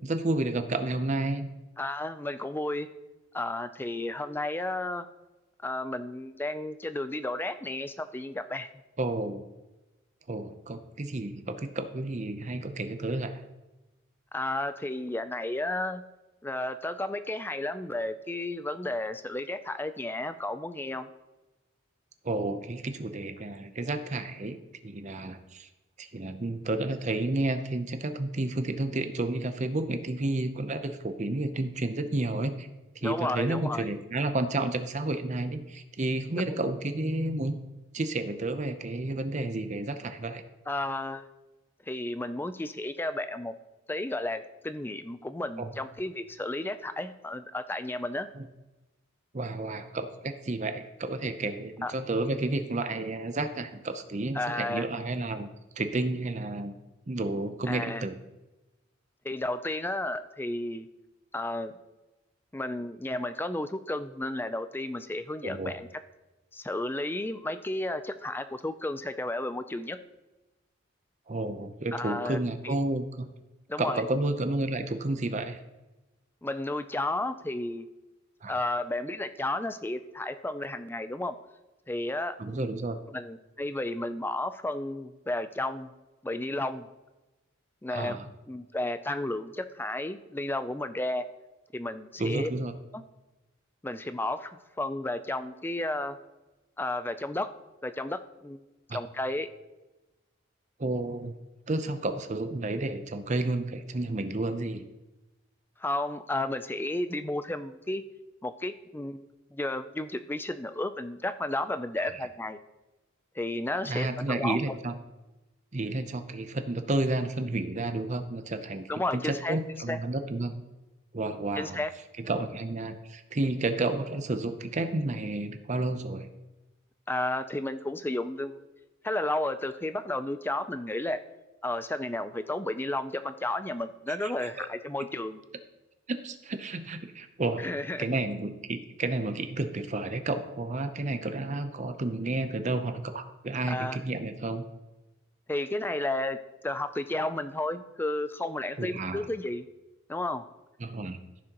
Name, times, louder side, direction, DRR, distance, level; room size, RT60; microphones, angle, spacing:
voice 1, 0.0-1.5 9.0-9.4 10.3-13.4 22.2-25.7 26.0-32.7 33.0-37.6 37.9-40.4 45.6-45.7 48.4-48.5 49.3-55.5 55.8-56.8 57.1-58.2 65.4-65.7 71.3-73.3 73.8-75.6 78.4-78.6 82.4-83.0 87.9-88.3 92.2-92.7 98.9-99.0 100.8-101.4 101.7-104.8 112.0-112.1 113.9-115.0 115.7-120.6 121.1-121.8 122.2-126.3 134.1-134.3 134.6-134.7 136.1-137.7 138.0-144.6 148.8-149.3 150.8-151.2, right 2 dB, 35° right, 8 dB, 0.6 m, -31 dB
voice 2, 1.8-2.9 3.3-5.0 5.6-8.7 14.3-16.0 16.4-21.1 33.0-33.9 40.7-41.2 41.9-43.5 43.9-48.3 51.8-51.9 54.4-54.9 57.7-58.0 59.2-60.9 61.3-61.7 62.5-65.9 66.5-70.0 71.9-72.4 72.6-72.8 73.7-74.0 76.4-77.9 78.5-81.3 81.9-82.4 83.1-85.9 86.2-86.9 87.8-88.2 88.5-91.2 91.7-92.5 92.9-93.0 93.8-96.2 96.8-97.5 97.8-98.6 98.9-99.5 105.8-108.0 108.4-109.2 109.5-112.6 113.4-114.8 118.9-119.6 119.9-120.0 121.6-121.9 127.1-128.6 129.0-131.2 131.6-135.4 137.6-138.1 143.7-144.0 145.5-146.4 146.6-149.7 150.1-150.4, left 1 dB, 10° left, 10 dB, 0.4 m, -32 dB
14.5 x 6.2 x 2.9 m, 1.1 s
head